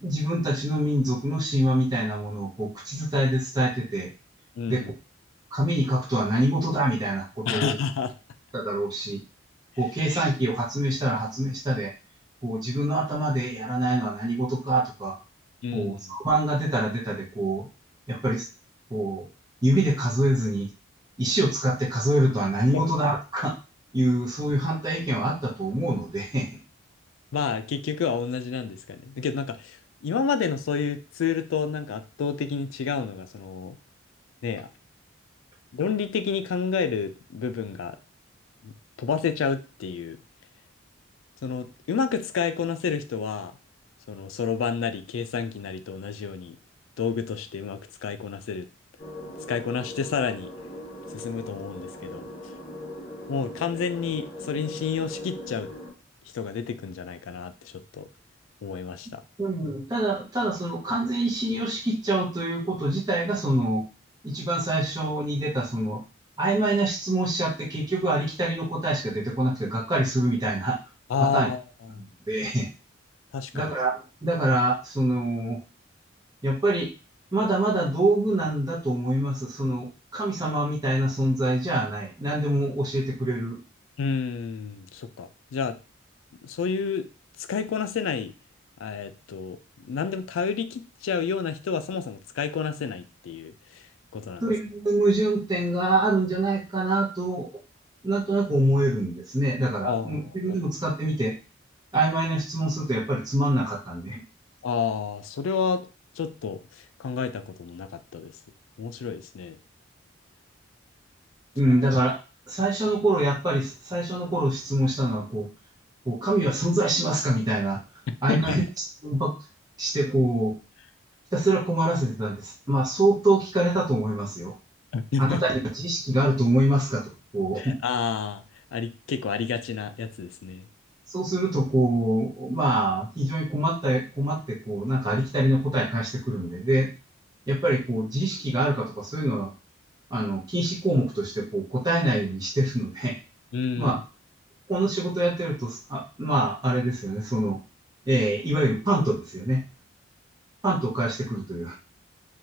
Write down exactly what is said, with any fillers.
自分たちの民族の神話みたいなものをこう口伝えで伝えてて、うで、こん。う紙に書くとは何事だみたいなことを言っただろうし、こう計算機を発明したら発明したで、こう自分の頭でやらないのは何事かとか、うこん。う不満が出たら出たで、こうやっぱりこう指で数えずに石を使って数えるとは何事だとかいうそういう反対意見はあったと思うので、まあ結局は同じなんですかね。だけどなんか今までのそういうツールとなんか圧倒的に違うのがそのね論理的に考える部分が飛ばせちゃうっていうそのうまく使いこなせる人はそのそろばんなり計算機なりと同じように道具としてうまく使いこなせる使いこなしてさらに進むと思うんですけどもう完全にそれに信用しきっちゃう人が出てくんじゃないかなってちょっと思いました。うん、ただ、ただその完全に信用しきっちゃうということ自体がその一番最初に出たその曖昧な質問しちゃって結局ありきたりの答えしか出てこなくてがっかりするみたいなパターンなので、確かだに。からだからそのやっぱりまだまだ道具なんだと思います。その神様みたいな存在じゃない。何でも教えてくれる。うーん、そっか。じゃあそういう使いこなせないえーっと何でも頼り切っちゃうような人はそもそも使いこなせないっていうことなんとですね。いう矛盾点があるんじゃないかなと、なんとなく思えるんですね。だから、あうん自分でも使ってみて、曖昧な質問するとやっぱりつまんなかったんで、ああ、それはちょっと考えたこともなかったです。面白いですね。うん、だから最初の頃、やっぱり最初の頃質問したのはこう、こう神は存在しますかみたいな曖昧な質問をしてこう、ひたすら困らせてたんです。まあ相当聞かれたと思いますよ。あなたには知識があると思いますかと。こうああ、あり、結構ありがちなやつですね。そうするとこう、まあ非常に困った困ってこうなんかありきたりの答え返してくるんで、で、やっぱりこう自意識があるかとかそういうのはあの禁止項目としてこう答えないようにしてるので、うん。まあこの仕事やってると、あまああれですよね、その、えーいわゆるパントですよね。パントを返してくるという。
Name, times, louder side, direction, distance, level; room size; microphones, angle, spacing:
voice 1, 0.0-4.1 4.7-4.9 5.5-7.8 8.5-9.2 9.8-11.9 12.4-15.1 15.7-17.7 18.1-18.5 18.9-19.3 19.6-20.7 21.2-23.5 23.9-26.5 59.4-63.8 64.2-66.0 66.4-70.8 71.2-71.5 72.3-72.7 73.5-75.6 76.4-76.9 77.3-83.6 94.4-97.5 98.0-101.3 101.9-104.2 111.6-112.2 112.5-115.5 116.0-117.8 118.2-118.6 119.0-119.3 119.8-120.6 121.3-124.5 125.2-127.8 131.1-137.0 137.5-139.5 140.1-143.1 143.8-144.0 144.7-147.6 148.1-149.7 150.6-151.8, right 1 dB, 20° right, 0.7 m, -25 dB
voice 2, 4.6-4.9 7.5-8.1 15.6-16.1 22.7-22.8 27.3-33.8 34.4-34.7 35.7-38.0 38.6-40.2 41.4-43.5 44.1-46.6 47.0-48.7 49.5-50.5 51.1-52.3 53.3-55.7 56.3-58.1 58.6-59.2 71.1-71.6 73.3-73.7 84.0-85.8 86.4-87.1 87.4-88.3 88.8-89.6 89.8-93.5 94.1-94.4 99.8-100.3 104.6-105.9 106.2-108.4 108.8-109.6 111.6-111.7 118.1-118.6 124.9-125.4 127.6-128.4 128.7-130.6 143.5-144.0, left 6 dB, 85° left, 0.3 m, -29 dB
sound 1, 49.0-55.9, left 1 dB, 35° left, 0.8 m, -40 dB
3.0 x 2.2 x 2.7 m
head